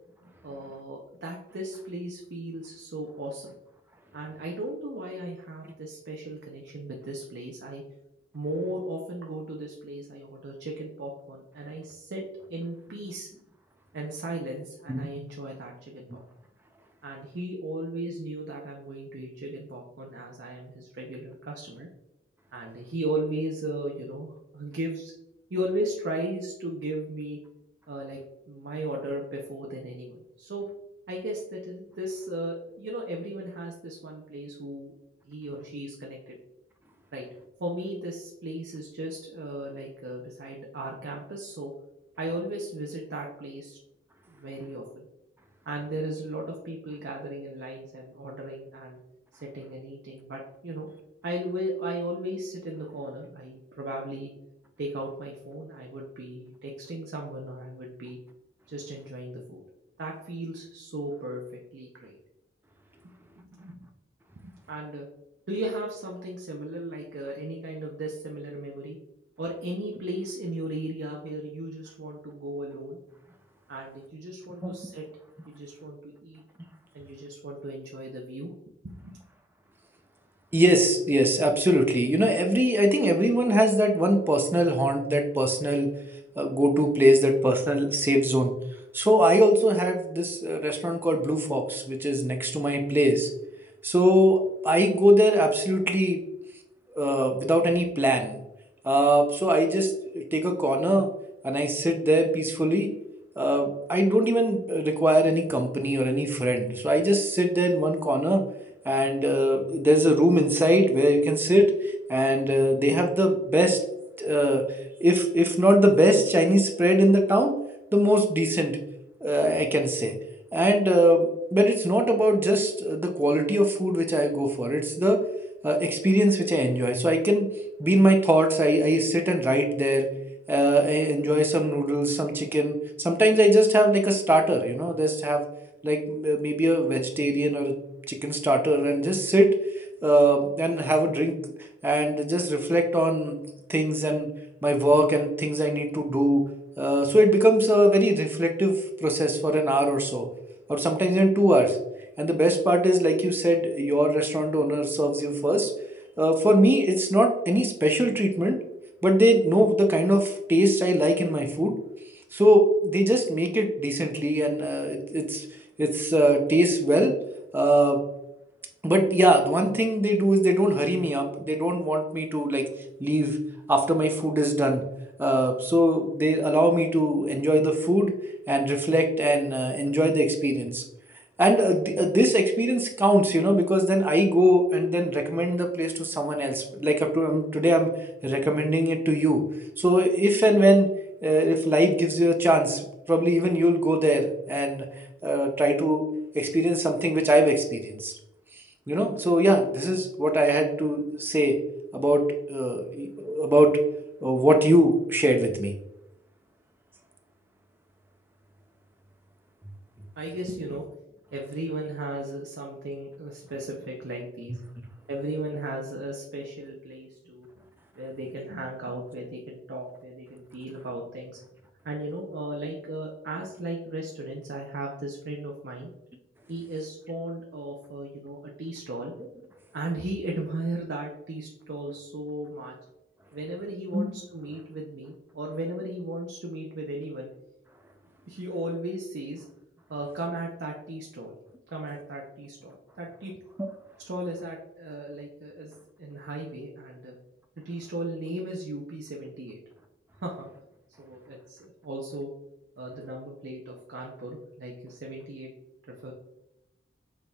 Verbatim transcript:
uh, that this place feels so awesome. And I don't know why I have this special connection with this place. I more often go to this place, I order chicken popcorn, and I sit in peace and silence, and I enjoy that chicken popcorn. And he always knew that I'm going to eat chicken popcorn as I am his regular customer. And he always, uh, you know, gives, he always tries to give me uh, like my order before than anyone. So I guess that is this, uh, you know, everyone has this one place who he or she is connected, right? For me, this place is just uh, like uh, beside our campus, so I always visit that place very often. And there is a lot of people gathering in lines and ordering and sitting and eating, but you know, i will I always sit in the corner. I probably take out my phone, I would be texting someone, or I would be just enjoying the food. That feels so perfectly great. And uh, do you have something similar, like uh, any kind of this similar memory, or any place in your area where you just want to go alone and you just want to sit, you just want to eat, and you just want to enjoy the view? Yes, yes, absolutely. You know, every I think everyone has that one personal haunt, that personal uh, go-to place, that personal safe zone. So I also have this uh, restaurant called Blue Fox, which is next to my place. So I go there absolutely uh, without any plan. Uh, so I just take a corner and I sit there peacefully. Uh, I don't even require any company or any friend. So I just sit there in one corner, and uh, there's a room inside where you can sit, and uh, they have the best, uh, if if not the best Chinese spread in the town, the most decent, uh, I can say. And uh, but it's not about just the quality of food which I go for. It's the uh, experience which I enjoy. So I can be in my thoughts. I, I sit and write there. Uh, I enjoy some noodles, some chicken. Sometimes I just have like a starter, you know, just have like m- maybe a vegetarian or a chicken starter, and just sit uh, and have a drink and just reflect on things and my work and things I need to do. Uh, so it becomes a very reflective process for an hour or so, or sometimes even two hours. And the best part is, like you said, your restaurant owner serves you first. Uh, for me, it's not any special treatment, but they know the kind of taste I like in my food, so they just make it decently, and uh, it, it's it's uh, tastes well. Uh, but yeah, the one thing they do is they don't hurry me up. They don't want me to like leave after my food is done. Uh, so they allow me to enjoy the food and reflect and uh, enjoy the experience. And uh, th- uh, this experience counts, you know, because then I go and then recommend the place to someone else. Like up to um, today, I'm recommending it to you. So if and when uh, if life gives you a chance, probably even you'll go there and uh, try to experience something which I've experienced. You know, so yeah, this is what I had to say about uh, about uh, what you shared with me. I guess, you know, everyone has something uh, specific like these. Everyone has a special place to where they can hang out, where they can talk, where they can feel about things. And you know, uh, like uh, as like restaurants, I have this friend of mine. He is fond of uh, you know, a tea stall, and he admire that tea stall so much. Whenever he wants to meet with me, or whenever he wants to meet with anyone, he always says, uh, come at that tea stall, come at that tea stall. That tea stall is at uh, like uh, is in highway, and uh, the tea stall name is U P seventy-eight. So it's also uh, the number plate of Kanpur, like seventy-eight refer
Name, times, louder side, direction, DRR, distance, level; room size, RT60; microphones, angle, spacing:
voice 1, 0.2-3.6 4.1-7.8 8.3-12.2 12.5-13.3 13.9-16.2 17.0-21.9 22.5-25.1 25.5-27.4 27.9-30.7 31.1-34.9 35.2-36.4 37.1-37.3 37.6-41.7 42.2-43.8 44.3-45.1 45.7-49.0 49.4-50.9 51.2-54.3 54.8-58.2 58.7-59.6 60.0-62.2 63.0-63.9 64.4-65.1 65.5-69.0 69.4-73.0 73.7-75.1 75.5-76.4 76.9-78.5 78.8-79.2 210.2-210.9 211.3-214.6 215.1-217.5 217.9-221.4 221.8-225.9 226.5-229.1 229.7-232.7 233.3-237.3 238.3-239.4 239.9-241.3 241.7-243.3 244.1-247.2 247.6-249.6 250.2-250.5 251.0-252.3 252.8-255.5 256.0-256.1, right 1 dB, 80° right, -1 dB, 0.6 m, -36 dB
voice 2, 80.5-85.9 86.4-88.5 88.9-93.3 93.8-96.2 96.9-98.4 98.8-101.1 101.4-102.9 103.4-108.4 108.8-113.8 114.2-114.6 115.0-117.5 117.9-118.8 119.2-120.1 120.5-125.2 125.6-127.5 127.8-130.1 130.5-135.4 135.8-137.8 138.1-141.4 141.8-143.4 143.7-144.3 144.6-146.4 146.8-150.3 150.7-151.8 152.2-155.7 156.2-158.6 159.0-161.8 162.3-165.4 165.8-167.2 167.5-168.0 168.8-172.6 173.0-173.4 173.7-174.8 175.2-178.1 178.5-180.8 181.4-187.9 188.2-189.4 189.8-190.9 191.2-192.8 193.1-194.8 195.2-196.1 196.3-198.1 198.9-201.6 201.9-203.7 204.2-205.7 233.9-234.1, right 1 dB, 10° right, 4 dB, 0.5 m, -22 dB
6.4 x 3.5 x 2.3 m, 0.90 s
head